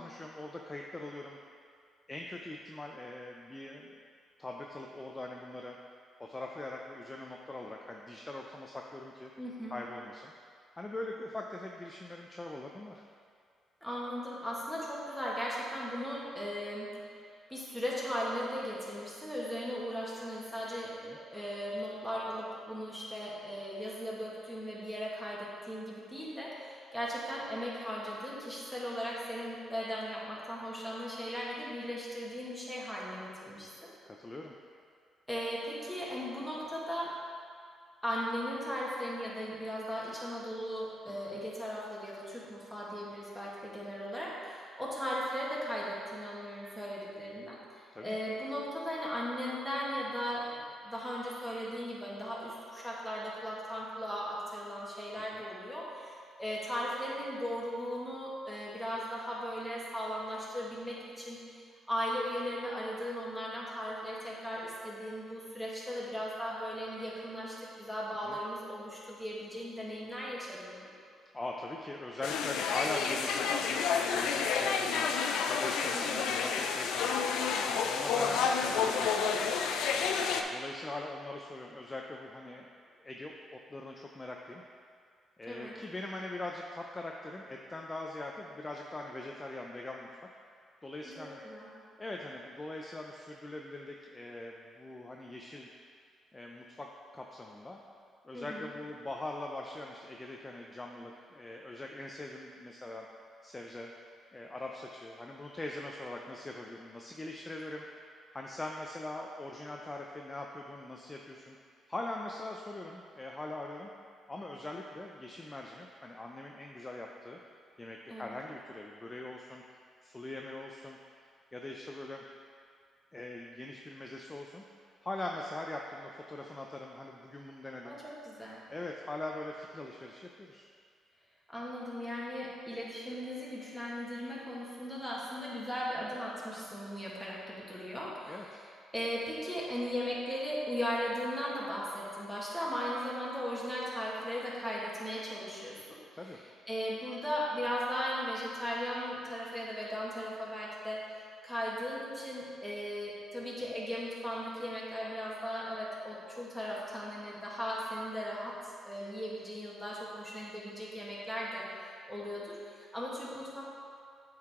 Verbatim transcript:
konuşuyorum, orada kayıtlar alıyorum. En kötü ihtimal eee, bir tablet alıp orada, hani, bunları fotoğraflayarak ve üzerine notlar alarak, hani, dijital ortama saklıyorum ki Hı hı. kaybolmasın. Hani, böyle ufak tefek girişimlerim, çabalarım var. Anladım. Aslında çok güzel. Gerçekten bunu, emm, bir süreç hâline de getirmişsin ve üzerine uğraştığın, hani, sadece, Hı hı. eee, notlar alıp bunu, işte, eee, yazıya döktüğün ve bir yere kaydettiğin gibi değil de gerçekten emek harcadığın, kişisel olarak seni mutlu eden, yapmaktan hoşlandığın şeylerle de birleştirdiğin bir şey hâline getirmişsin. Katılıyorum. Eee, peki, hani, bu noktada annenin tariflerini ya da biraz daha İç Anadolu, eee, Ege tarafları ya da Türk mutfağı diyebiliriz belki de genel olarak. O tarifleri de kaydettiğini anlıyorum söylediklerinden. Tabii. Eee, bu noktada, hani, annenden ya da daha önce söylediğin gibi, hani, daha üst kuşaklarda kulaktan kulağa aktarılan şeyler de oluyor. Eee, tariflerinin doğruluğunu, eee, biraz daha, böyle, sağlamlaştırabilmek için aile üyelerini aradığın, onlardan tarifleri tekrar istediğin, bu süreçte de biraz daha, böyle, hani, yakınlaştık, güzel Hı hı. bağlarımız oluştu diyebileceğin deneyimler yaşadın mı? A, tabii ki. Özellikle, hani, hâlâ günümüzde baktığımız zaman yemekler yaptığımız arkadaşlarımız var, veya tek başıma yaptığım insanlar var. Dolayısıyla hâlâ onlara soruyorum. Özellikle bu, hani, Ege otlarına çok meraklıyım. Eee, ki Evet. benim, hani, birazcık tat karakterim etten daha ziyade birazcık daha, hani, vejetaryen, vegan mutfak. Dolayısıyla, hani, Çok güzel. evet, hani, dolayısıyla, hani, sürdürülebilirlik, eee, bu, hani, yeşil, eee, mutfak kapsamında Hı özellikle hı. bu baharla başlayan, işte, Ege'deki, hani, canlılık, eee, özellikle en sevdiğim mesela sebze, eee, Arap saçı. Hani, bunu teyzeme sorarak nasıl yapabilirim, nasıl geliştirebilirim? Hani, sen mesela orijinal tarifi ne yapıyordun, nasıl yapıyorsun? Hâlâ mesela soruyorum, eee, hâlâ arıyorum ama özellikle yeşil mercimek, hani, annemin en güzel yaptığı yemektir. Evet. Herhangi bir türevi, böreği olsun, sulu yemeği olsun ya da, işte, böyle, eee, geniş bir mezesi olsun. Hâlâ mesela her yaptığımda fotoğrafını atarım. Hani, bugün bunu A, denedim. çok güzel. Evet, hâlâ böyle fikir alışverişi yapıyoruz. Anladım. Yani, iletişiminizi güçlendirme konusunda da aslında güzel bir adım atmışsın bunu yaparak gibi duruyor. Evet. Eee, peki, hani, yemekleri uyarladığından da bahsettin başta ama aynı zamanda orijinal tarifleri de kaydetmeye çalışıyorsun. Tabii. Eee, burada biraz daha, hani, vejetaryen tarafa ya da vegan tarafa belki de kaydığın için, eee, tabii ki Ege mutfağındaki yemekler biraz daha evet, otçul taraftan, hani, daha senin de rahat, eee, yiyebileceğin ya da daha çok hoşuna gidebilecek yemekler de oluyordur ama Türk mutfa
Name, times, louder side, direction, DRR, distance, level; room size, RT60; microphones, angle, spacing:
voice 1, 0.0-1.4 2.1-4.0 4.4-5.8 6.2-9.3 9.7-10.3 10.8-13.0 21.0-21.2 34.0-34.5 41.1-41.2 47.9-48.2 55.2-55.4 68.2-68.4 71.3-75.1 75.5-77.1 77.7-79.4 80.0-82.7 83.0-84.6 85.4-90.1 90.8-91.4 92.0-95.7 96.3-96.9 97.1-97.8 98.2-103.1 103.4-103.9 104.3-107.8 108.3-111.6 111.9-113.9 114.3-117.4 117.8-119.6 120.0-121.0 121.5-122.2 123.1-124.6 125.0-128.0 128.7-130.7 138.3-138.6 146.1-146.4, left 2 dB, 20° left, 0 dB, 0.5 m, -42 dB
voice 2, 9.4-9.8 13.8-16.9 17.5-33.9 35.3-37.2 38.0-61.4 61.9-70.9 75.9-76.3 85.5-85.7 91.0-91.7 98.3-98.7 118.1-118.4 127.8-128.6 131.5-138.5 138.9-146.0 146.7-151.0 151.4-163.6, equal, ahead, -6 dB, 1.8 m, -37 dB
sound 1, 72.2-80.4, left 6 dB, 85° left, 0.4 m, -30 dB
8.1 x 4.8 x 3.7 m, 2.2 s
cardioid pair, 90°, 0 cm